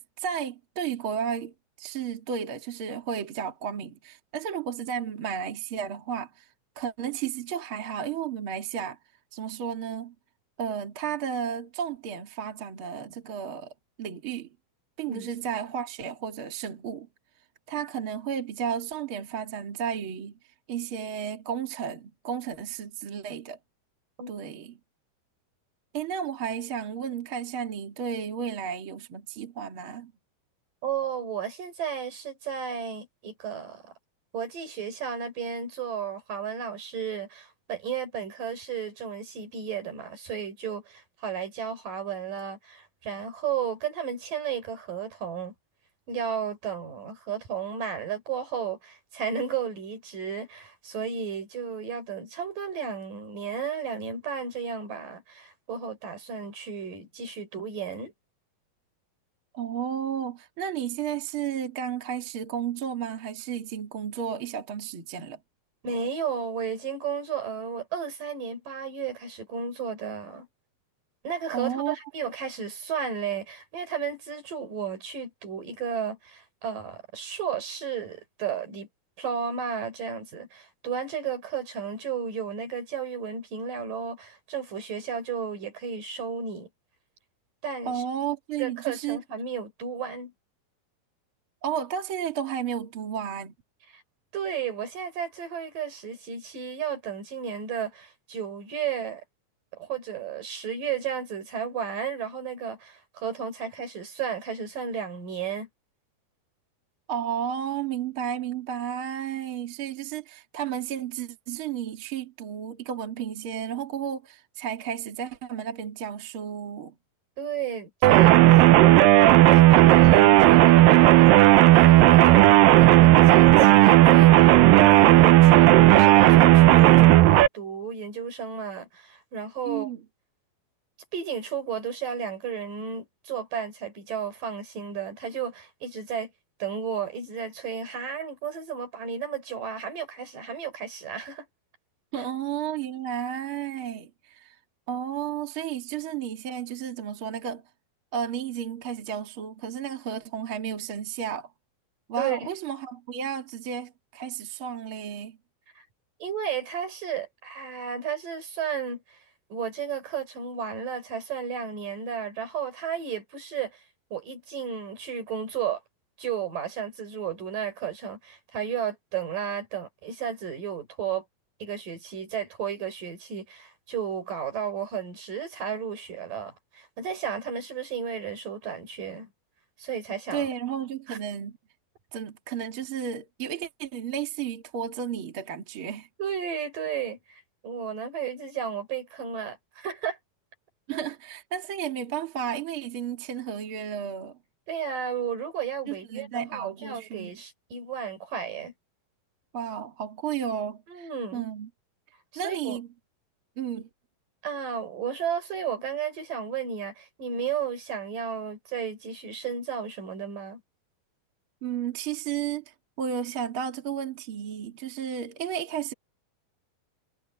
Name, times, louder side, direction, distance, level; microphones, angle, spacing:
voice 1, 0.0-6.5 6.8-9.0 9.3-10.1 10.6-13.7 14.0-14.5 15.0-17.1 17.7-20.3 20.7-23.6 24.3-24.8 25.9-30.1 59.5-65.4 71.5-72.0 87.9-89.2 91.6-93.5 107.1-116.9 129.6-130.0 142.1-144.6 144.9-147.6 148.1-151.5 152.1-155.4 180.3-181.6 182.1-186.1 190.9-194.4 195.9-197.3 199.5-201.7 202.4-202.9 203.6-203.9 211.6-215.9, right 8 dB, 45° right, 2.1 m, -33 dB
voice 2, 30.8-33.8 34.3-45.5 46.1-58.1 65.8-70.5 71.2-78.9 79.2-86.7 87.6-88.0 88.6-90.3 93.9-94.0 94.3-99.2 99.8-105.7 117.4-118.7 119.2-129.9 131.1-136.3 136.6-141.5 142.2-142.3 152.2-152.4 155.8-155.9 156.2-159.2 159.5-163.8 164.1-165.8 166.2-171.2 171.6-179.3 179.8-180.5 181.1-181.2 186.2-190.2 190.9-191.0 194.7-198.7 200.9-201.5 202.3-202.8 204.4-210.6, right 7 dB, 60° right, 5.8 m, -33 dB
sound 1, 118.0-127.5, right 16 dB, 75° right, 2.4 m, -14 dB
omnidirectional pair, 4.4 m